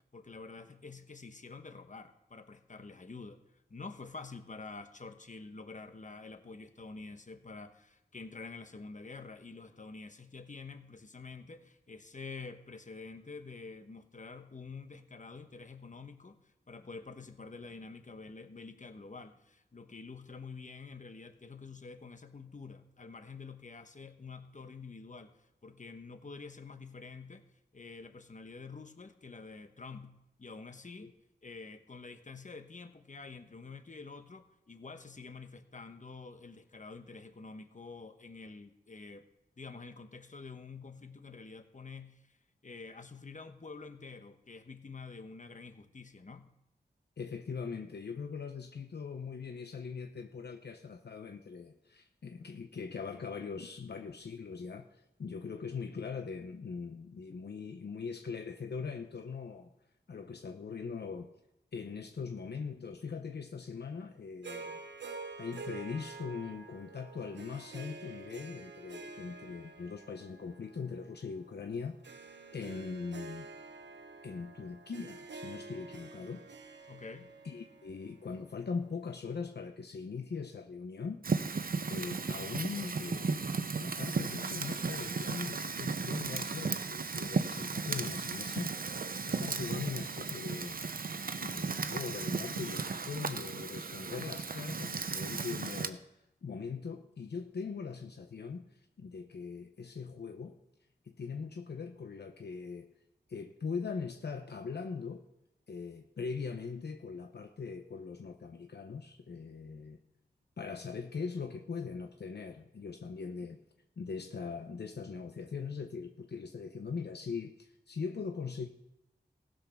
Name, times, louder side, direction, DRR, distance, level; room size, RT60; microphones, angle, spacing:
voice 1, 0.0-3.4 3.7-25.3 25.6-27.4 27.7-31.1 31.4-39.3 39.6-42.4 42.6-46.5 76.9-77.3, left 4 dB, 45° left, 8 dB, 1.1 m, -48 dB
voice 2, 47.2-59.7 60.1-61.3 61.7-64.8 65.4-72.0 72.5-73.5 74.2-76.4 77.4-81.2 81.9-88.7 89.2-90.8 91.4-96.0 96.4-100.6 101.1-102.9 103.3-105.2 105.7-110.0 110.6-113.6 114.0-118.7, left 5 dB, 70° left, 5 dB, 0.7 m, -41 dB
Harp, 64.4-78.8, right 3 dB, 80° right, 0.9 m, -48 dB
Fire, 81.2-95.9, right 4 dB, 55° right, 0.7 m, -35 dB
15.5 x 6.4 x 5.9 m, 0.91 s
cardioid pair, 45°, 18 cm